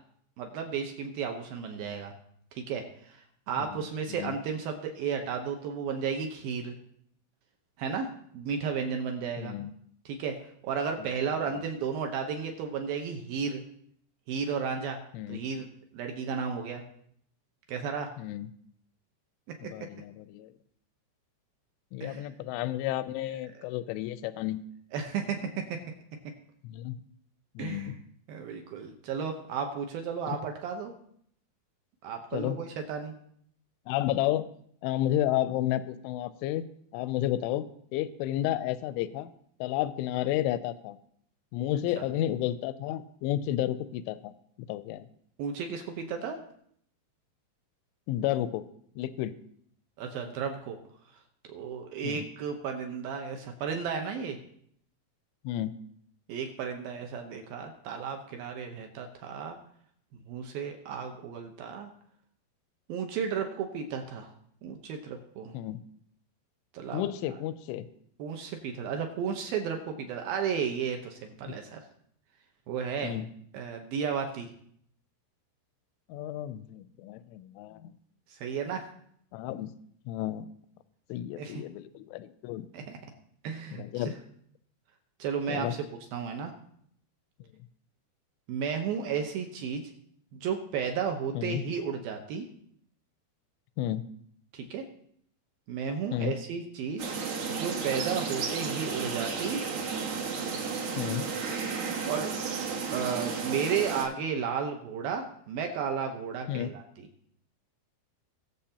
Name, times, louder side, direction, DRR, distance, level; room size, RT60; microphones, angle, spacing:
voice 1, 0.4-2.1 2.5-6.7 7.8-8.1 8.3-9.6 10.1-13.6 14.3-15.0 15.3-15.7 15.9-16.8 17.7-18.1 19.8-19.9 22.0-22.2 24.9-25.4 27.6-28.0 28.3-30.9 32.0-33.1 42.0-42.1 45.4-46.4 50.0-50.8 51.5-54.4 56.3-59.6 60.3-61.9 62.9-64.3 64.6-65.6 66.7-67.0 68.2-71.8 72.7-73.2 73.5-74.5 78.3-78.9 81.4-81.6 82.7-83.0 83.4-84.1 85.2-85.8 86.1-86.5 88.5-89.8 90.3-92.5 94.5-94.8 95.7-97.1 97.4-99.6 102.1-102.3 102.9-106.8, right 6 dB, 75° right, 4 dB, 2.2 m, -33 dB
voice 2, 9.4-9.7 11.0-11.1 15.1-15.4 18.2-18.5 19.6-20.5 21.9-24.6 26.6-27.0 27.6-28.0 30.3-30.4 32.3-32.6 33.9-34.5 34.8-37.7 37.9-39.3 39.6-41.0 41.5-44.3 44.7-45.1 48.1-48.6 49.0-49.3 52.0-52.3 55.4-55.8 65.5-65.8 66.9-67.9 71.5-71.6 73.0-73.3 76.1-77.9 79.3-79.7 80.1-80.5 81.1-82.7 83.7-84.2 85.5-85.8 91.3-91.6 93.8-94.0 96.1-96.3 101.0-101.2 106.5-106.7, left 13 dB, 85° left, 13 dB, 3.0 m, -32 dB
sound 1, 97.0-104.0, right 5 dB, 60° right, 2.2 m, -33 dB
21.5 x 7.4 x 2.9 m, 0.66 s
omnidirectional pair, 5.5 m